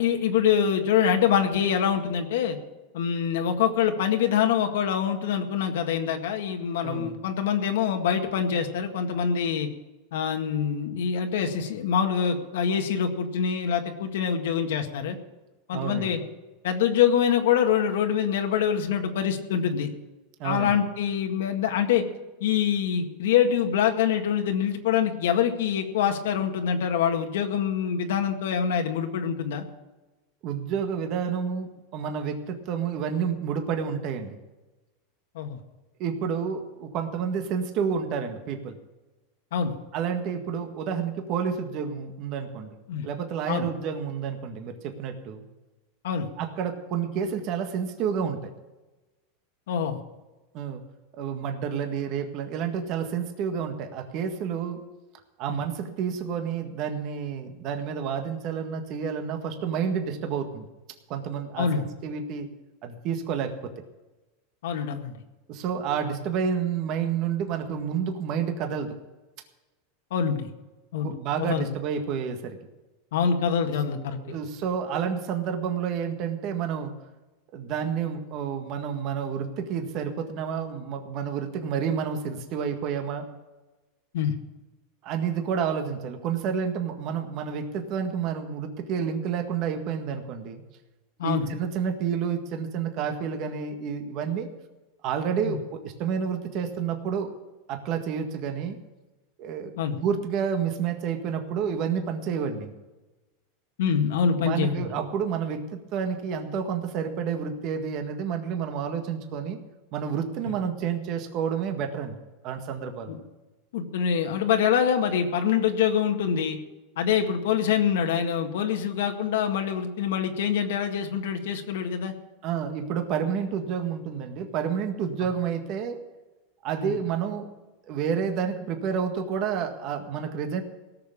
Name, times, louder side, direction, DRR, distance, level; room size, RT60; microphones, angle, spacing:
voice 1, 0.0-2.6 2.9-9.7 10.1-15.2 15.7-16.2 16.6-19.9 20.4-22.0 22.4-29.6 35.4-35.6 39.5-39.7 42.9-43.0 43.5-43.6 46.0-46.3 49.7-50.0 55.5-55.6 61.6-61.8 64.6-65.1 70.1-70.5 70.9-71.7 73.1-74.4 84.1-84.3 91.2-91.5 95.4-95.6 99.8-100.0 103.8-104.9 113.1-113.2 113.7-116.6 117.0-122.1 126.8-126.9, left 8 dB, 80° left, 4 dB, 1.9 m, -25 dB
voice 2, 6.8-7.2 15.7-16.2 20.4-20.8 30.4-34.4 36.0-38.8 39.9-45.4 46.4-48.5 50.5-50.8 51.1-54.8 55.4-60.7 61.1-62.5 62.8-63.7 65.5-69.0 71.0-72.6 74.2-77.0 77.5-83.3 85.0-90.6 91.2-94.5 95.0-97.3 97.7-98.8 99.4-99.7 100.0-102.7 104.4-105.6 105.9-109.6 109.9-112.2 112.4-113.2 122.4-126.0 126.6-127.5 127.9-130.6, right 7 dB, 45° right, 5 dB, 1.7 m, -29 dB
17.5 x 7.0 x 8.5 m, 1.1 s
supercardioid pair, 145°, 0 cm